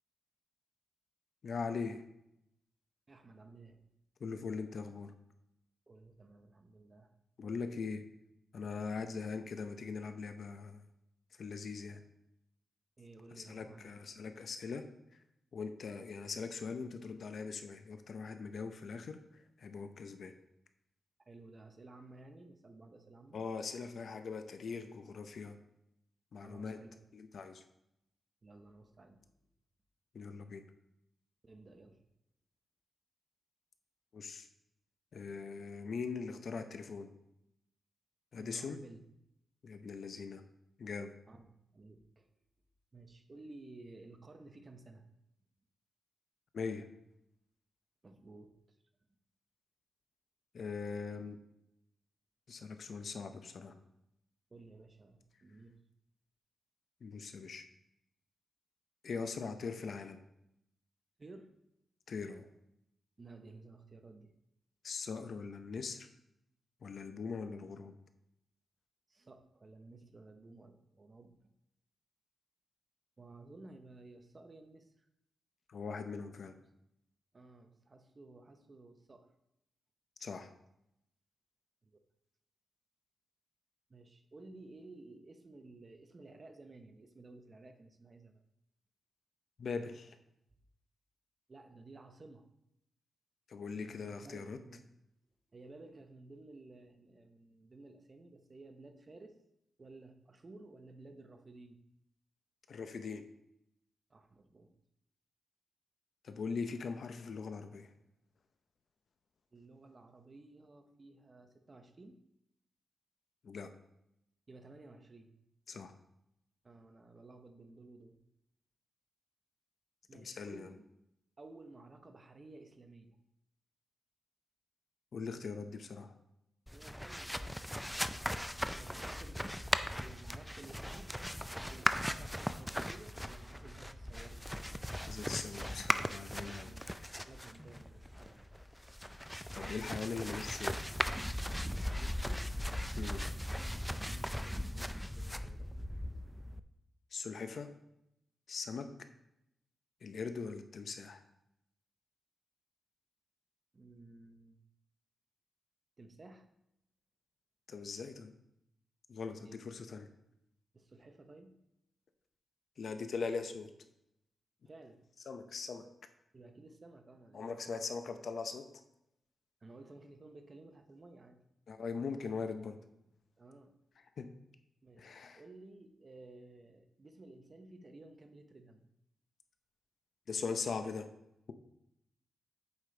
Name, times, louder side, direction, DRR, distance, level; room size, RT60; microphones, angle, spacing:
voice 1, 1.4-2.0 4.2-5.1 7.4-8.0 8.5-10.9 11.4-12.0 13.4-14.9 15.5-20.3 23.3-25.6 26.3-26.8 27.1-27.6 30.1-30.6 34.1-34.5 35.1-37.1 38.3-38.8 39.6-40.4 40.8-41.1 46.5-46.9 50.5-51.4 52.5-53.7 57.0-57.6 59.0-60.2 62.1-62.5 64.8-66.1 66.8-67.9 75.7-76.5 80.2-80.5 89.6-90.2 93.5-94.6 102.7-103.2 106.2-107.9 113.4-113.7 115.7-115.9 120.1-120.7 125.1-126.1 135.1-136.7 139.5-140.8 142.9-143.2 147.1-147.7 148.5-148.9 150.0-151.2 157.7-158.3 159.1-160.1 162.8-163.7 165.3-165.9 167.3-168.7 171.7-172.8 174.2-174.3 175.0-175.4 180.3-181.1, left 5 dB, 60° left, 9 dB, 0.6 m, -41 dB
voice 2, 3.1-3.8 5.9-7.1 9.0-9.1 13.0-14.1 21.3-23.4 26.4-27.1 28.4-29.3 31.4-32.0 38.4-39.1 41.3-42.3 42.9-45.1 48.0-48.5 54.5-55.8 61.2-61.6 63.2-64.3 69.1-71.4 73.2-75.1 76.6-76.7 77.3-79.3 81.8-82.0 83.9-88.4 91.5-92.5 93.8-94.9 95.5-99.4 99.8-101.8 104.1-104.7 109.5-112.2 114.5-115.3 116.6-118.2 120.1-120.8 121.4-123.2 126.7-128.3 128.7-131.2 131.6-134.4 136.6-136.8 137.2-138.4 141.9-142.6 143.9-145.7 148.8-149.0 153.7-154.6 156.0-156.5 159.4-159.6 160.7-161.6 164.6-165.0 166.3-167.9 169.6-171.4 173.4-173.8 174.8-178.8, right 2 dB, 30° right, 7 dB, 0.7 m, -55 dB
sound 1, 126.7-146.6, equal, ahead, 0.3 m, -38 dB
8.1 x 5.1 x 3.8 m, 0.82 s
wide cardioid pair, 115°, 0 cm